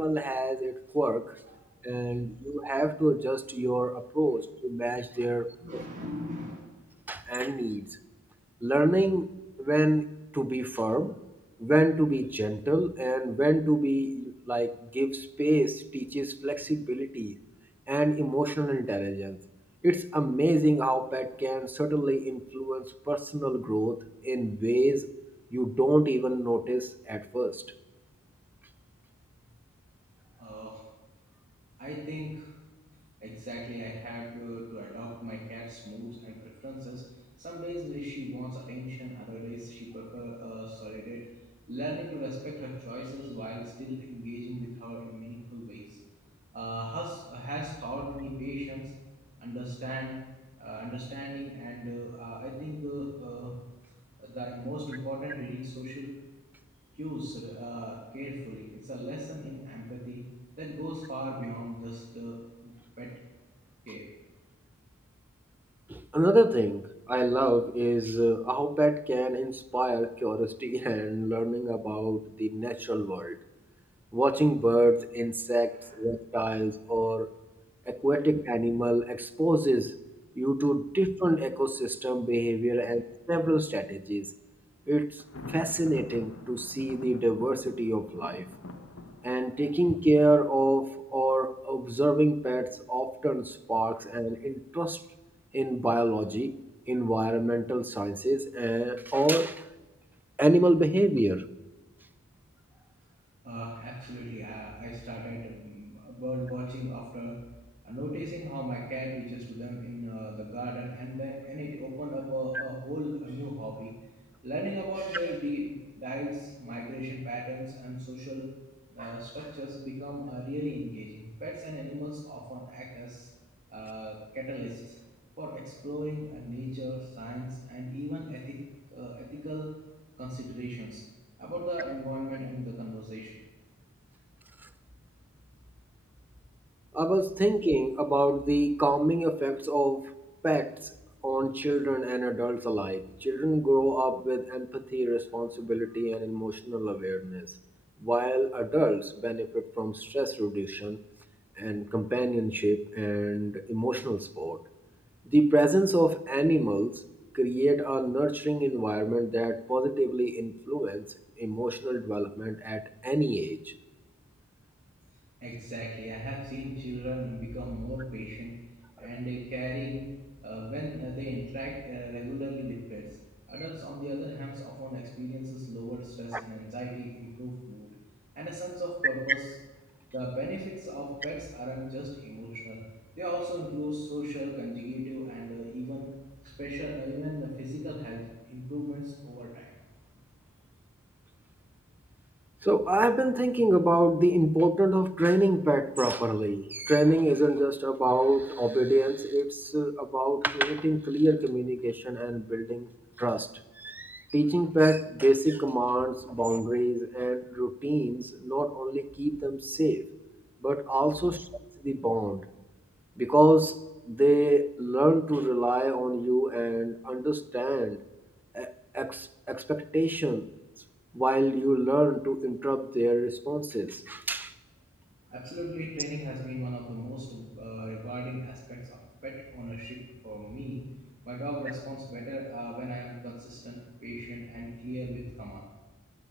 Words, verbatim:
Has its quirk, and you have to adjust your approach to match their and needs. Learning when to be firm, when to be gentle, and when to be like give space teaches flexibility and emotional intelligence. It's amazing how pet can certainly influence personal growth in ways you don't even notice at first. I think exactly I have to, to adopt my cat's moods and preferences. Some days she wants attention, other days she prefer uh, solitude. Learning to respect her choices while still engaging with her in meaningful ways uh, has has taught me patience, understand, uh, understanding, and uh, uh, I think uh, uh, the most important reading social cues uh, carefully. It's a lesson in empathy that goes far beyond just uh, pet care. Another thing I love is uh, how pet can inspire curiosity and learning about the natural world. Watching birds, insects, reptiles, or aquatic animal exposes you to different ecosystem behavior and several strategies. It's fascinating to see the diversity of life, and taking care of or observing pets often sparks an interest in biology, environmental sciences, and, or animal behavior. Uh, absolutely. I, I started um, bird watching after uh, noticing how my cat reaches to them in uh, the garden, and then and it opened up a, a whole a new hobby. Learning about their di- diets, migration patterns, and social uh, structures become uh, really engaging. Pets and animals often act as uh, catalysts for exploring uh, nature, science, and even ethic, uh, ethical considerations about the environment and the conversation. I was thinking about the calming effects of pets on children and adults alike. Children grow up with empathy, responsibility, and emotional awareness, while adults benefit from stress reduction and companionship and emotional support. The presence of animals create a nurturing environment that positively influence emotional development at any age. Exactly. I have seen children become more patient and uh, caring uh, when uh, they interact uh, regularly with pets. Adults, on the other hand, often experiences lower stress and anxiety, improved mood, and a sense of purpose. The benefits of pets aren't just emotional; they also include social, conjugative, and uh, even special, uh, even physical health improvements over time. So I've been thinking about the importance of training pet properly. Training isn't just about obedience, it's uh, about creating clear communication and building trust. Teaching pet basic commands, boundaries, and routines not only keep them safe, but also strengthens the bond because they learn to rely on you and understand e- ex- expectations while you learn to interrupt their responses. Absolutely, training has been one of the most uh, rewarding aspects of pet ownership for me. My dog responds better uh, when I am consistent, patient, and clear with command.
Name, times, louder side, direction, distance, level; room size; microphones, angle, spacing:
voice 1, 0.0-1.4 1.8-5.8 7.1-7.9 8.6-9.3 9.6-11.2 11.6-17.4 17.9-19.4 19.8-25.1 25.5-27.7 65.9-73.4 74.1-77.3 77.9-80.0 80.4-83.0 83.3-84.3 84.9-85.2 85.5-88.5 89.2-95.0 95.5-96.6 96.9-99.7 100.4-101.5 136.9-140.1 140.4-140.9 141.2-147.6 148.0-151.0 151.6-154.6 155.3-157.0 157.3-161.0 161.4-163.7 173.6-173.7 176.3-176.4 192.6-202.9 203.2-210.0 210.6-211.5 211.8-212.4 213.2-218.0 218.5-220.5 221.1-224.5, right 1 dB, 10° right, 0.4 m, -27 dB
voice 2, 5.3-6.6 30.4-30.8 31.8-32.5 33.2-41.2 41.7-46.0 46.5-48.9 49.4-50.2 50.6-53.5 54.2-56.1 56.9-60.2 60.6-63.1 63.9-64.1 82.7-82.9 103.4-107.4 107.8-113.9 114.4-118.5 118.9-123.3 123.7-125.0 125.4-128.6 128.9-129.7 130.2-131.0 131.4-133.4 165.4-168.6 169.0-170.1 170.4-173.2 173.5-177.9 178.3-179.5 180.1-182.8 183.2-186.1 186.4-189.7 225.3-230.8 231.3-235.6, equal, 35° right, 2.2 m, -38 dB
Thunder, 85.2-91.0, left 2 dB, 60° left, 1.2 m, -45 dB
14.0 x 7.9 x 8.4 m
head